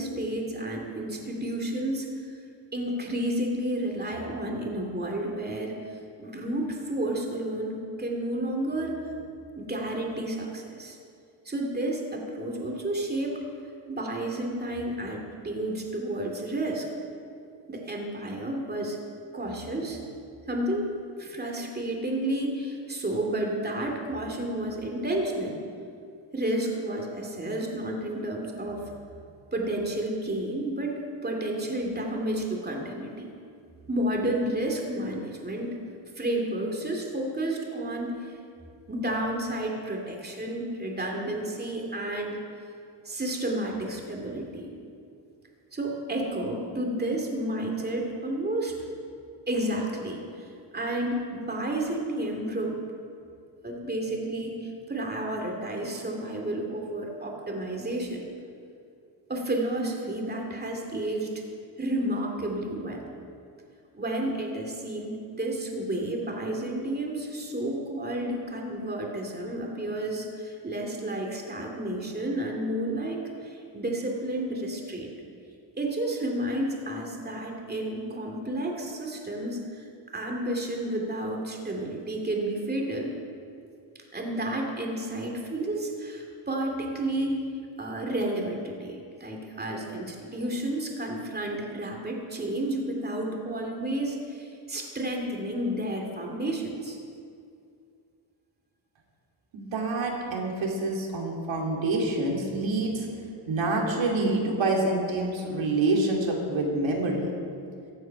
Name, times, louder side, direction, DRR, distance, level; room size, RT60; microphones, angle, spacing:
voice 1, 0.0-2.1 2.7-5.8 6.2-9.0 9.5-11.0 11.4-13.4 13.9-16.9 17.7-19.0 19.3-20.0 20.5-25.6 26.3-28.8 29.5-33.3 33.9-35.7 36.2-38.4 38.9-42.4 43.0-44.7 45.7-48.7 49.5-52.8 53.6-58.2 59.3-61.3 61.8-63.0 63.9-75.1 75.8-79.9 80.1-83.1 84.1-87.4 87.8-97.0, right 1 dB, 20° right, 0 dB, 2.5 m, -31 dB
voice 2, 99.5-103.1 103.5-107.3, right 2 dB, 75° right, -1 dB, 2.8 m, -27 dB
15.5 x 10.5 x 5.9 m, 2.4 s
cardioid pair, 95°, 46 cm